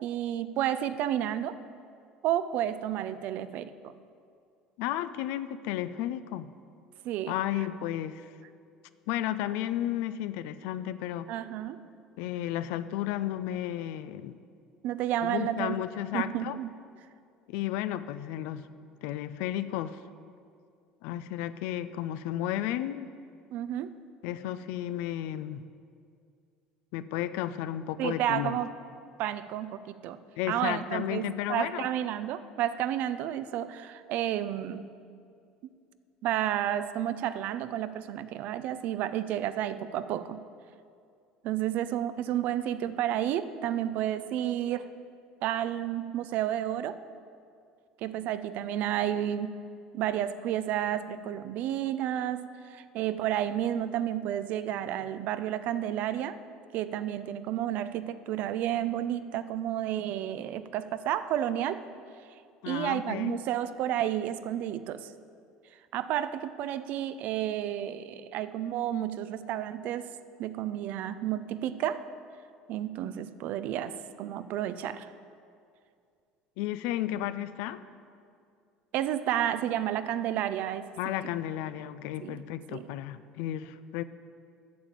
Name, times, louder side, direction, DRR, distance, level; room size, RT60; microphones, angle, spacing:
voice 1, 0.0-1.6 2.2-3.9 7.0-7.3 11.3-11.8 14.8-15.7 16.1-16.7 23.5-24.0 28.0-28.7 29.2-30.2 30.5-34.8 36.2-40.4 41.4-44.9 45.4-47.0 48.0-49.5 49.9-56.4 56.7-61.8 62.7-65.1 65.9-72.0 72.7-75.1 78.9-80.9 82.2-82.4 82.7-82.9, right 11 dB, 65° right, 13 dB, 0.5 m, -31 dB
voice 2, 4.8-6.5 7.3-8.3 9.1-11.3 12.2-14.4 15.2-16.6 17.5-18.7 19.0-20.0 21.0-23.1 24.2-25.7 26.9-28.6 30.4-31.9 62.6-63.4 76.6-77.8 81.0-84.0, left 12 dB, 75° left, 13 dB, 0.4 m, -33 dB
8.5 x 7.2 x 7.5 m, 2.4 s
supercardioid pair, 80°, 3 cm